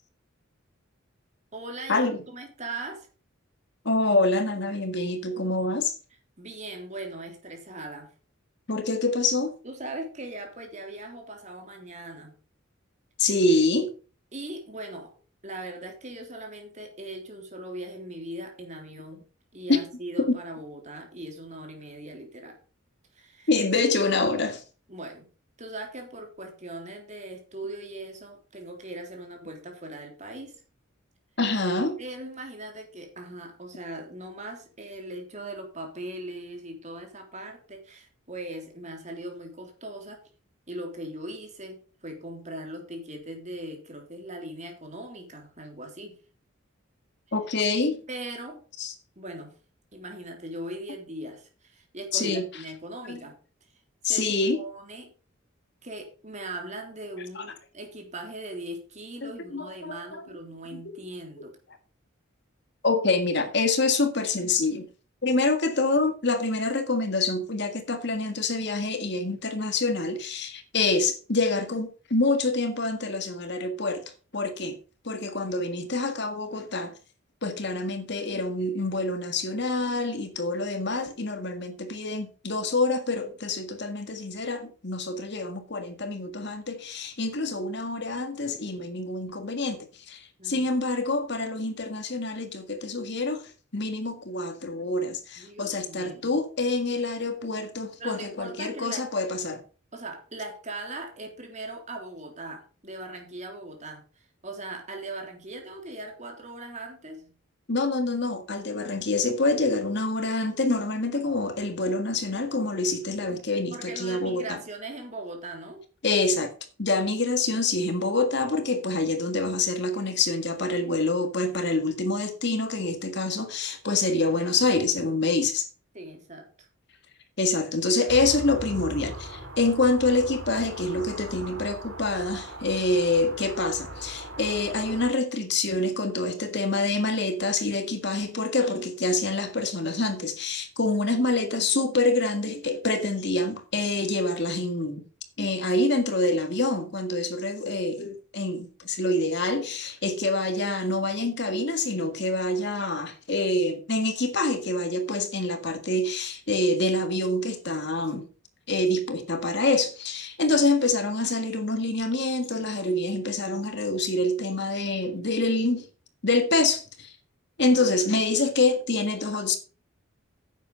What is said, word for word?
Hola Jenny, Al- ¿cómo estás? Hola, Nana, bien, bien. ¿Y tú cómo vas? Bien, bueno, estresada. ¿Por qué? ¿Qué pasó? Tú sabes que ya pues ya viajo pasado mañana. Sí. Y bueno, la verdad es que yo solamente he hecho un solo viaje en mi vida en avión y ha sido para Bogotá y es una hora y media literal. Y de hecho, una hora. Bueno, tú sabes que por cuestiones de estudio y eso tengo que ir a hacer una vuelta fuera del país. Ajá. Pero imagínate que, ajá, o sea, no más el hecho de los papeles y toda esa parte, pues me ha salido muy costosa y lo que yo hice fue comprar los tiquetes de, creo que es la línea económica, algo así. Ok. Pero, bueno, imagínate, yo voy diez días y escogí la Sí. línea económica. Se Sí. supone que me hablan de un equipaje de diez kilos y uno de mano, pero no entiendo. Ok, mira, eso es súper sencillo. Primero que todo, la primera recomendación, ya que estás planeando ese viaje y es internacional, es llegar con mucho tiempo de antelación al aeropuerto. ¿Por qué? Porque cuando viniste acá a Bogotá, pues claramente era un, un vuelo nacional y todo lo demás, y normalmente piden dos horas, pero te soy totalmente sincera, nosotros llegamos cuarenta minutos antes, incluso una hora antes, y no hay ningún inconveniente. Sin Ujú. embargo, para los internacionales, yo que te sugiero, mínimo cuatro horas. O sea, Dios estar mío. tú en el aeropuerto Pero no porque importa cualquier que cosa la, puede pasar. o sea, la escala es primero a Bogotá, de Barranquilla a Bogotá. O sea, al de Barranquilla tengo que llegar cuatro horas antes. No, no, no, no. Al de Barranquilla se puede llegar una hora antes, normalmente como el vuelo nacional, como lo hiciste la vez que viniste Porque lo aquí a de Bogotá. migración es en Bogotá, ¿no? Exacto. Ya migración sí es en Bogotá porque pues allá es donde vas a hacer la conexión ya para el vuelo, pues para el último destino, que en este caso pues sería Buenos Aires, según me dices. Sí, exacto. Exacto, entonces eso es lo primordial. En cuanto al equipaje, que es lo que te tiene preocupada, eh, ¿qué pasa? Eh, hay unas restricciones con todo este tema de maletas y de equipajes. ¿Por qué? Porque ¿qué hacían las personas antes? Con unas maletas súper grandes eh, pretendían eh, llevarlas en, eh, ahí dentro del avión, cuando eso re- eh, en, pues, lo ideal es que vaya, no vaya en cabina, sino que vaya eh, en equipaje, que vaya pues en la parte eh, del avión que está eh, dispuesta para eso. Entonces empezaron a salir unos lineamientos, las aerolíneas empezaron a reducir el tema de, del, del peso. Entonces me dices que tiene dos opciones.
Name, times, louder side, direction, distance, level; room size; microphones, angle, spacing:
voice 1, 1.5-3.1 6.4-8.1 9.6-12.3 14.3-15.1 15.4-19.3 19.5-22.6 23.1-23.5 24.9-25.3 25.6-30.6 32.0-40.2 40.7-46.2 48.1-48.6 49.1-49.5 49.9-53.4 54.0-54.3 54.5-55.1 55.8-61.6 90.4-90.6 95.4-96.3 98.0-99.2 99.9-107.3 113.7-115.8 125.9-126.7, right 1 dB, 35° right, 3.4 m, -39 dB
voice 2, 3.9-6.0 8.7-9.5 13.2-13.9 19.7-19.8 20.3-20.4 23.5-24.6 31.4-32.0 47.3-48.0 48.8-48.9 52.1-52.4 53.0-53.2 54.0-54.6 57.4-57.5 59.2-60.2 60.7-61.0 62.8-64.9 65.2-74.0 74.3-74.8 75.0-76.9 77.4-93.4 93.7-99.6 107.7-114.6 116.0-116.5 116.8-125.7 127.4-145.0 145.4-158.3 158.7-165.9 166.2-167.1 167.6-169.6, left 2 dB, 55° left, 1.9 m, -26 dB
sound 1, 128.1-135.1, right 1 dB, 75° right, 3.0 m, -40 dB
10.5 x 8.2 x 5.3 m
head